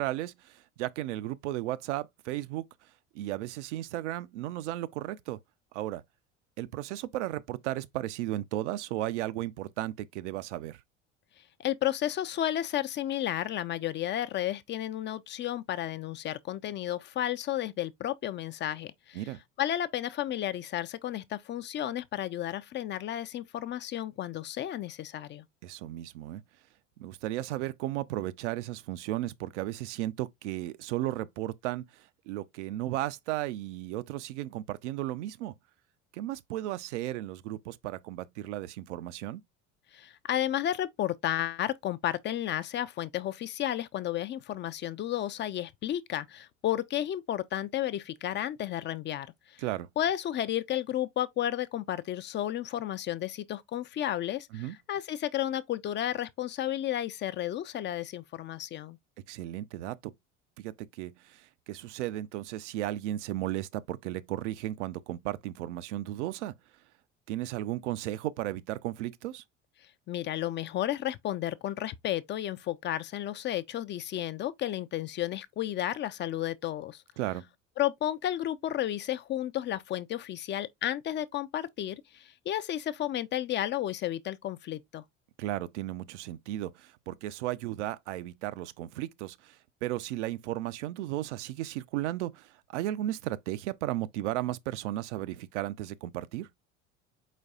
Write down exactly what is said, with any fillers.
ya que en el grupo de WhatsApp, Facebook y a veces Instagram no nos dan lo correcto. Ahora, ¿el proceso para reportar es parecido en todas o hay algo importante que debas saber? El proceso suele ser similar, la mayoría de redes tienen una opción para denunciar contenido falso desde el propio mensaje. Mira. Vale la pena familiarizarse con estas funciones para ayudar a frenar la desinformación cuando sea necesario. Eso mismo, ¿eh? Me gustaría saber cómo aprovechar esas funciones, porque a veces siento que solo reportan lo que no basta y otros siguen compartiendo lo mismo. ¿Qué más puedo hacer en los grupos para combatir la desinformación? Además de reportar, comparte enlace a fuentes oficiales cuando veas información dudosa y explica por qué es importante verificar antes de reenviar. Claro. Puedes sugerir que el grupo acuerde compartir solo información de sitios confiables, Ujú. así se crea una cultura de responsabilidad y se reduce la desinformación. Excelente dato. Fíjate que, ¿qué sucede entonces si alguien se molesta porque le corrigen cuando comparte información dudosa? ¿Tienes algún consejo para evitar conflictos? Mira, lo mejor es responder con respeto y enfocarse en los hechos diciendo que la intención es cuidar la salud de todos. Claro. Propón que el grupo revise juntos la fuente oficial antes de compartir y así se fomenta el diálogo y se evita el conflicto. Claro, tiene mucho sentido, porque eso ayuda a evitar los conflictos. Pero si la información dudosa sigue circulando, ¿hay alguna estrategia para motivar a más personas a verificar antes de compartir?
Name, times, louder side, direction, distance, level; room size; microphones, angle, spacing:
voice 1, 0.0-2.7 3.1-5.4 5.7-6.0 6.6-10.8 19.1-19.4 25.6-26.4 27.0-35.5 36.1-39.4 49.6-49.9 54.5-54.8 59.3-60.1 60.6-66.5 67.3-69.4 77.2-77.5 85.4-96.5, right 14 dB, 70° right, 0.5 m, -35 dB
voice 2, 11.6-19.2 19.6-25.4 39.9-49.6 50.0-59.0 70.1-77.0 77.8-85.0, left 12 dB, 30° left, 0.4 m, -32 dB
4.5 x 4.2 x 2.3 m
hypercardioid pair, 65°, 37 cm